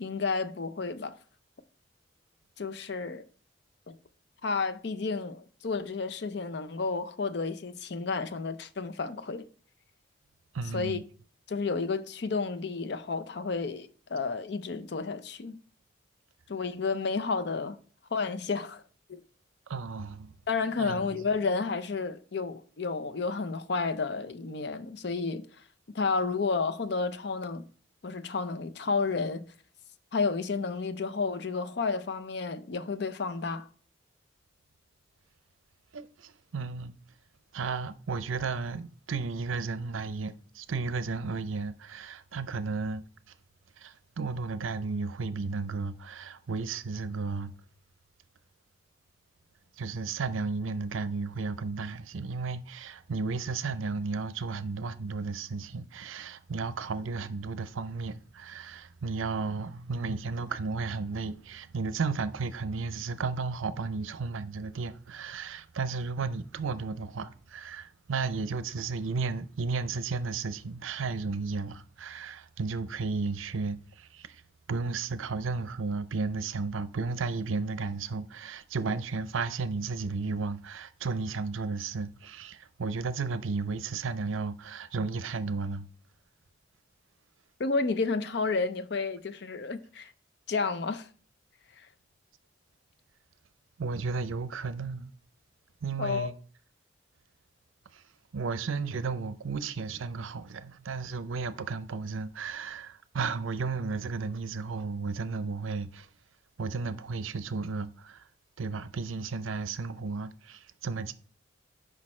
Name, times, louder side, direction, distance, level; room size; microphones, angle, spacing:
voice 1, 0.0-1.2 2.6-3.2 3.9-4.0 4.4-9.4 10.7-11.0 11.5-15.6 16.5-17.8 18.1-18.8 19.1-19.2 20.5-25.5 25.9-27.6 28.0-29.5 30.1-33.7 87.6-90.1 90.5-91.1 96.0-96.3, left 4 dB, 55° left, 0.5 m, -31 dB
voice 2, 10.5-11.0 19.7-20.3 20.8-21.0 35.9-36.9 37.5-43.0 43.8-47.5 49.8-74.4 74.7-85.9 93.8-95.1 95.8-96.3 98.3-106.1 106.6-108.2 108.6-111.1, right 4 dB, 80° right, 0.5 m, -33 dB
6.2 x 5.3 x 4.3 m
head